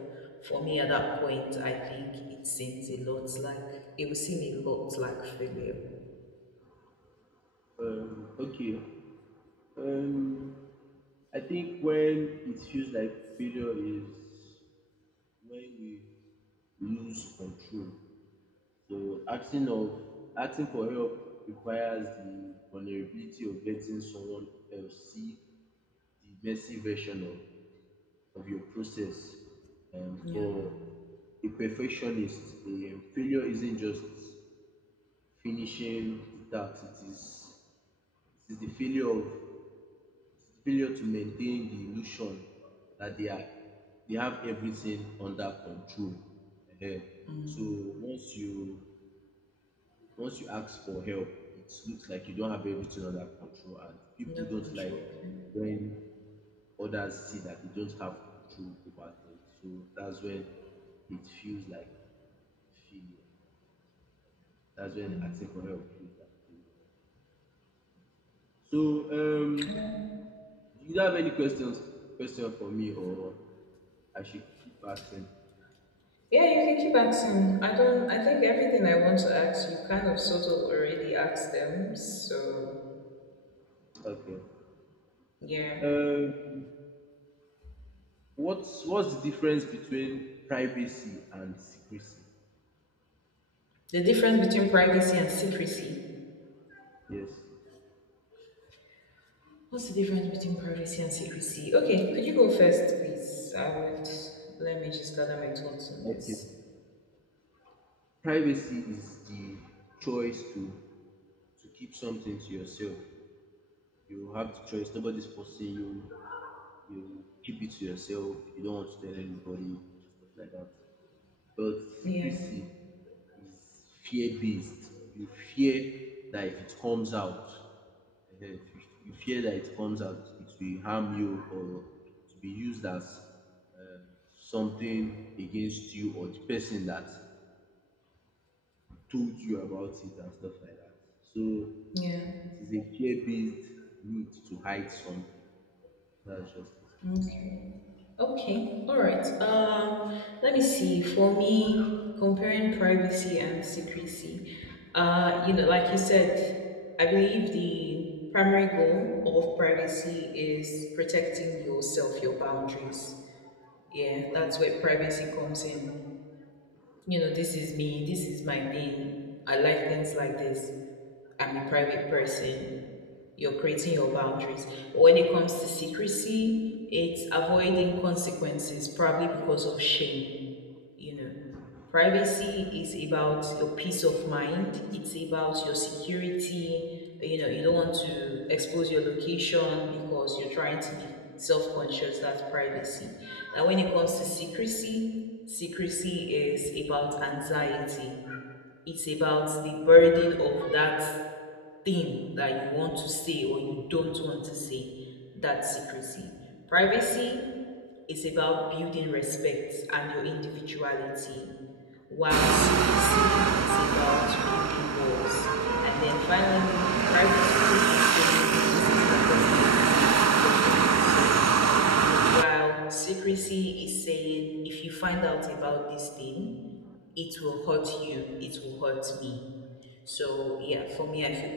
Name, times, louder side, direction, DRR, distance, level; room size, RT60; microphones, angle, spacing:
voice 1, 0.4-3.6 4.0-5.8 30.2-30.5 47.3-47.6 54.3-55.4 65.1-65.3 69.7-69.9 76.3-82.8 85.4-85.8 93.9-96.0 96.7-96.8 99.5-104.3 104.6-106.2 116.1-116.6 122.0-122.4 141.9-142.3 147.0-147.6 148.2-156.5 157.0-158.1 158.3-163.2 163.9-165.9 167.1-169.1 169.5-170.7 171.4-172.7 173.4-176.6 176.9-180.3 181.0-181.3 181.9-186.8 187.2-191.1 191.4-195.1 195.5-198.4 198.9-201.2 201.8-206.3 206.7-207.5 208.1-211.5 212.1-221.6 222.3-226.5 227.2-229.4 230.1-231.5, left 2 dB, 35° left, 4 dB, 4.6 m, -28 dB
voice 2, 7.8-9.1 9.8-10.6 11.3-14.6 15.4-16.0 16.8-18.0 18.9-20.1 20.3-21.2 21.5-25.4 26.2-27.4 28.3-29.4 29.9-30.8 31.4-34.3 35.4-37.5 38.5-39.4 40.7-42.4 43.0-43.5 44.1-46.3 46.7-47.1 47.5-48.8 50.2-51.3 51.7-55.0 55.5-56.0 56.8-58.2 58.5-60.5 61.1-61.9 62.7-63.2 64.8-66.6 68.7-69.7 70.8-71.9 72.2-73.4 74.1-75.3 83.9-84.6 85.8-86.7 88.4-92.2 97.1-97.5 106.0-106.4 108.2-109.7 110.0-110.8 111.6-113.1 114.1-116.1 116.9-119.8 120.4-120.7 121.6-122.7 123.4-125.9 126.3-127.6 128.3-131.9 132.4-133.2 133.7-137.2 139.1-140.9 141.2-141.7 142.6-143.7 144.0-145.3 146.2-146.7 154.6-154.8 181.5-181.9 193.2-193.3 205.3-205.4, right 1 dB, 5° right, 4 dB, 1.2 m, -36 dB
sound 1, 212.3-222.4, right 6 dB, 35° right, 0.7 m, -23 dB
29.5 x 23.5 x 5.1 m, 2.1 s
cardioid pair, 70°, 46 cm